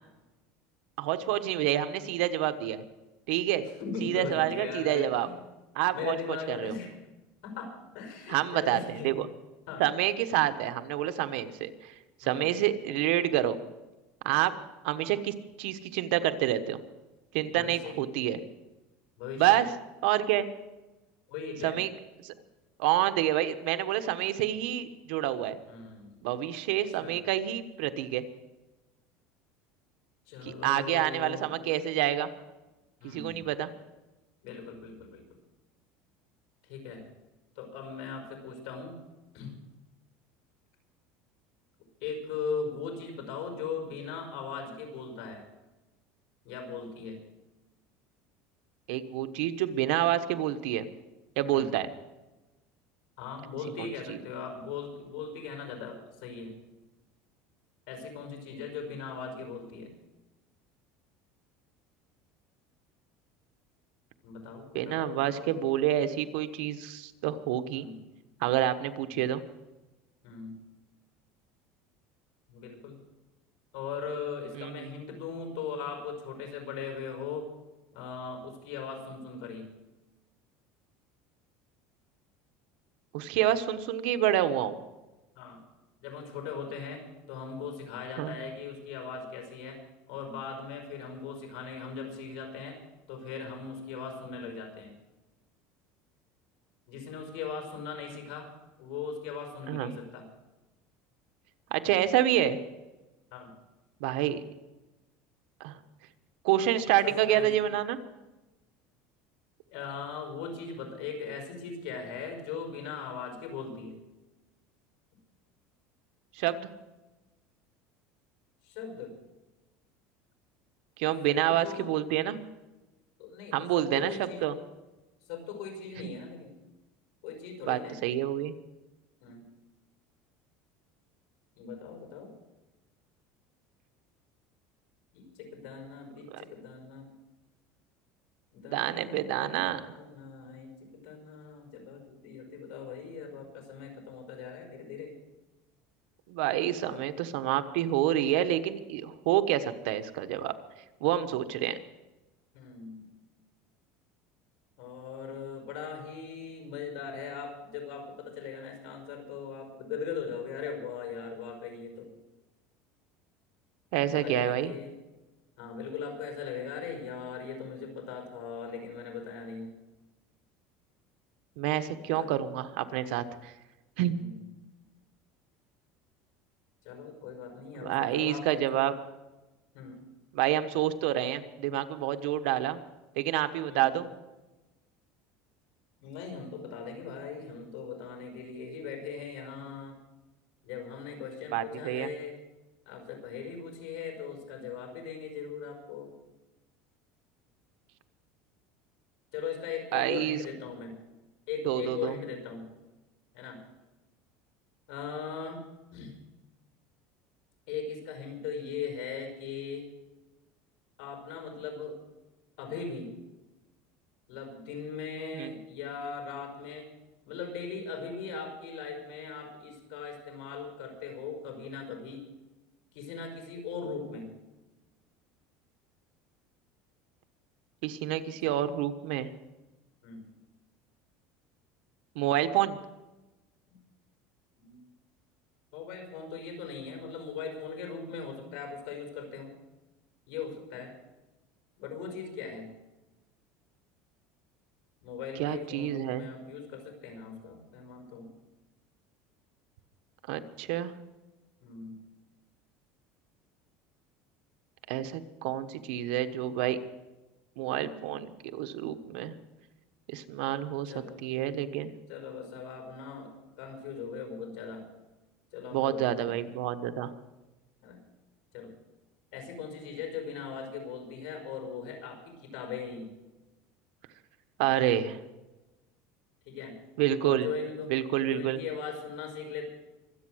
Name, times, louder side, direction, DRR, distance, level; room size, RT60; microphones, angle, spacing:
voice 1, 1.0-2.8 3.3-3.7 4.0-5.3 5.7-6.1 6.5-6.7 8.3-9.3 9.8-11.9 12.2-13.6 14.2-14.5 14.8-16.8 17.3-18.4 19.4-19.7 20.0-20.5 21.6-21.9 22.2-22.3 22.8-25.6 26.2-28.2 30.4-32.3 33.0-33.7 48.9-50.9 51.4-51.9 53.8-54.2 64.7-67.9 68.4-69.4 74.6-74.9 83.1-84.7 88.2-88.3 99.7-99.9 101.7-102.6 104.0-104.4 105.6-105.8 106.4-108.0 116.4-116.7 121.0-122.4 123.5-124.6 127.6-128.5 136.3-136.4 138.7-139.8 146.3-150.5 151.0-151.8 163.9-164.7 171.6-173.5 174.0-174.2 177.8-178.9 180.3-182.8 183.2-184.1 191.5-192.1 199.9-200.4 201.6-202.1 215.3-215.5 227.8-229.3 232.1-232.8 245.4-246.3 250.3-250.9 254.9-256.8 257.6-259.3 260.1-260.9 261.2-261.9 265.7-267.1 274.6-275.2 277.0-277.5 277.9-278.6, right 12 dB, 85° right, 10 dB, 1.2 m, -28 dB
voice 2, 3.6-5.4 5.9-7.0 7.4-9.1 9.7-9.8 12.2-12.5 17.5-18.0 19.2-19.6 21.3-21.8 25.7-26.2 27.0-27.2 30.3-31.5 33.0-33.5 34.4-35.2 36.6-37.1 37.6-39.0 39.3-39.5 42.0-45.5 46.4-47.2 51.5-51.7 53.2-56.6 57.9-59.9 64.2-65.7 67.8-68.0 69.1-69.3 70.2-70.6 72.5-73.0 73.7-77.5 77.9-79.7 85.4-85.6 86.0-89.8 90.1-92.8 93.1-94.9 96.9-98.5 98.8-100.3 103.3-103.6 107.0-107.5 109.7-114.0 118.6-119.1 121.2-121.9 123.2-124.5 125.3-126.6 127.2-128.0 129.2-129.4 131.6-132.3 135.1-137.1 138.5-145.2 146.8-147.0 152.5-153.1 154.8-162.1 164.0-164.9 165.6-169.7 172.2-172.4 174.2-174.5 176.8-178.9 179.7-180.0 183.6-184.0 186.0-190.0 190.6-192.4 192.9-196.1 199.3-201.0 201.5-202.7 203.3-203.6 204.9-205.7 205.9-206.1 207.7-209.9 211.0-212.0 212.6-213.1 214.3-216.9 217.2-222.2 222.9-224.3 228.5-228.6 230.0-230.3 233.7-233.8 234.6-234.8 235.7-239.5 240.3-240.9 241.8-242.7 245.0-248.3 251.6-252.0 260.9-261.2 262.1-264.9 265.5-266.3 267.8-268.0 268.5-268.7 269.3-273.1 276.5-276.8 277.2-277.9 278.2-279.6, left 6 dB, 75° left, 4 dB, 5.5 m, -39 dB
24.0 x 8.5 x 6.3 m, 1.1 s
cardioid pair, 150°, 6 cm